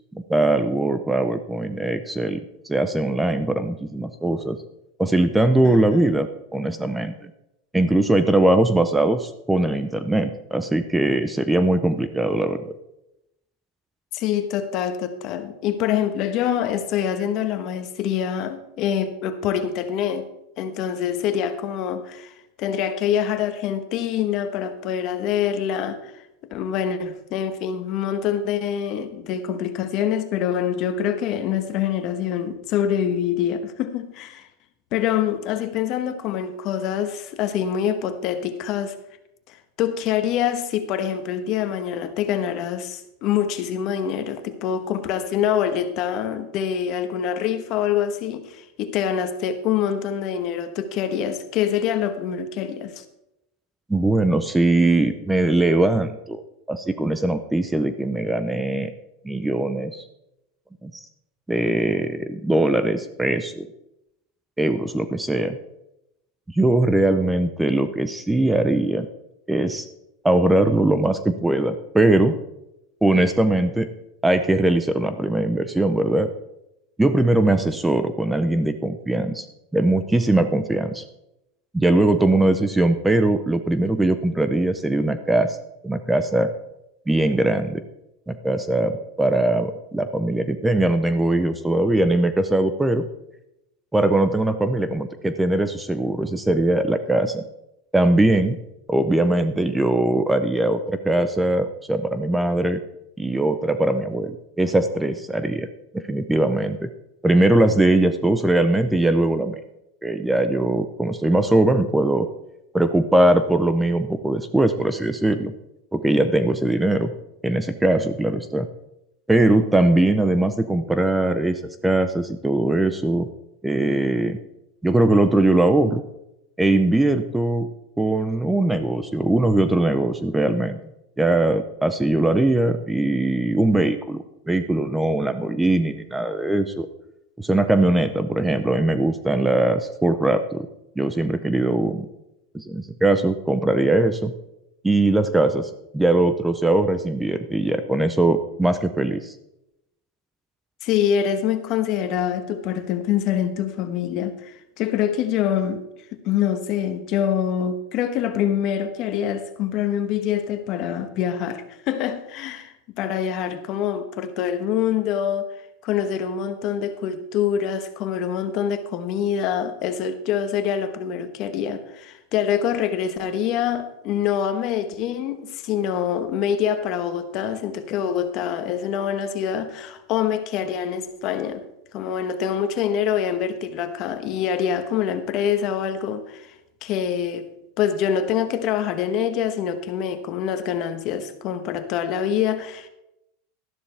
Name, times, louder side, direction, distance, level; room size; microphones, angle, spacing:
voice 1, 0.1-4.6 5.0-7.3 7.7-12.7 53.9-56.4 56.7-58.9 59.2-60.0 60.8-61.0 61.5-63.7 64.6-65.6 66.5-69.1 69.5-69.9 70.2-72.4 73.0-73.9 74.2-76.3 77.0-79.5 79.7-81.0 81.7-85.6 85.8-86.5 87.1-87.8 88.3-93.1 93.9-97.4 97.9-98.6 98.9-102.8 103.2-105.7 105.9-106.9 107.2-109.6 110.0-112.3 112.7-115.5 115.9-117.1 117.4-118.7 119.3-123.3 123.6-124.4 124.8-126.0 126.6-127.7 128.0-130.8 131.2-136.9 137.4-140.6 141.0-142.1 142.5-144.3 144.8-149.3, right 2 dB, 5° right, 0.6 m, -21 dB
voice 2, 5.6-6.1 14.1-20.3 20.6-22.3 22.6-26.1 26.5-34.5 34.9-39.0 39.5-53.0 150.8-155.8 156.1-165.5 165.8-181.6 181.9-186.5 186.8-187.5 187.8-192.9, left 9 dB, 45° left, 1.1 m, -25 dB
13.0 x 11.5 x 3.4 m
supercardioid pair, 145°, 0 cm